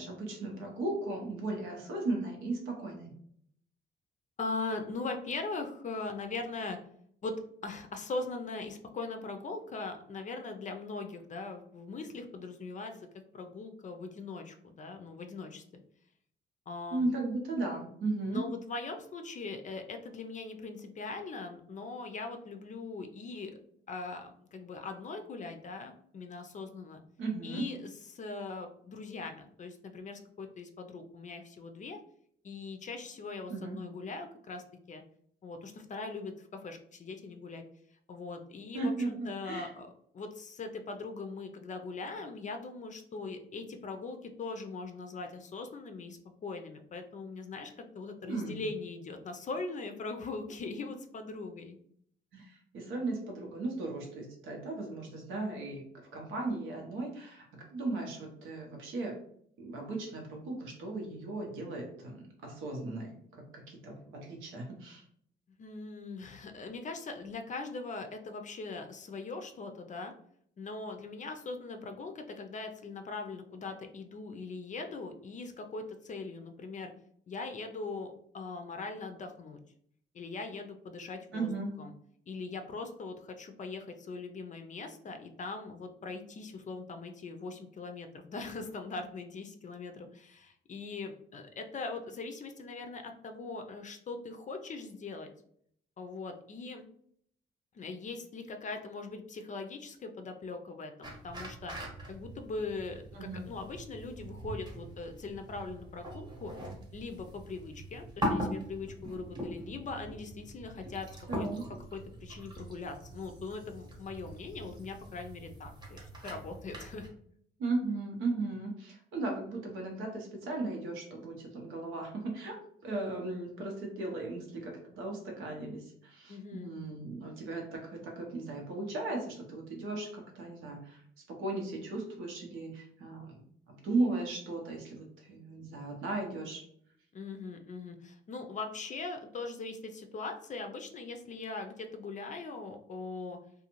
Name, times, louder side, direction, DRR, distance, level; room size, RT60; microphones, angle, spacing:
voice 1, 0.0-3.1 16.9-18.4 27.2-27.6 33.5-33.8 38.7-39.7 48.2-48.6 52.3-59.1 59.6-65.0 81.3-81.7 103.1-103.5 111.3-111.6 117.6-122.5 122.8-131.0 131.3-133.4 133.7-136.6, right 2 dB, 90° right, 1 dB, 0.9 m, -36 dB
voice 2, 4.4-6.8 7.2-13.1 13.3-15.8 16.7-17.1 18.3-23.6 23.9-27.0 27.4-32.0 32.4-35.0 35.4-37.6 38.1-39.9 40.1-51.8 65.6-70.1 70.6-76.9 77.3-79.6 80.1-81.5 81.8-81.9 82.3-95.3 96.0-96.8 97.7-101.7 102.1-106.5 106.9-111.5 111.9-116.0 116.2-117.1 126.3-126.7 137.1-143.4, left 3 dB, 40° left, 5 dB, 0.4 m, -41 dB
sound 1, 101.0-117.1, equal, 20° right, 0.9 m, -42 dB
2.5 x 2.3 x 2.9 m, 0.66 s
cardioid pair, 90°, 20 cm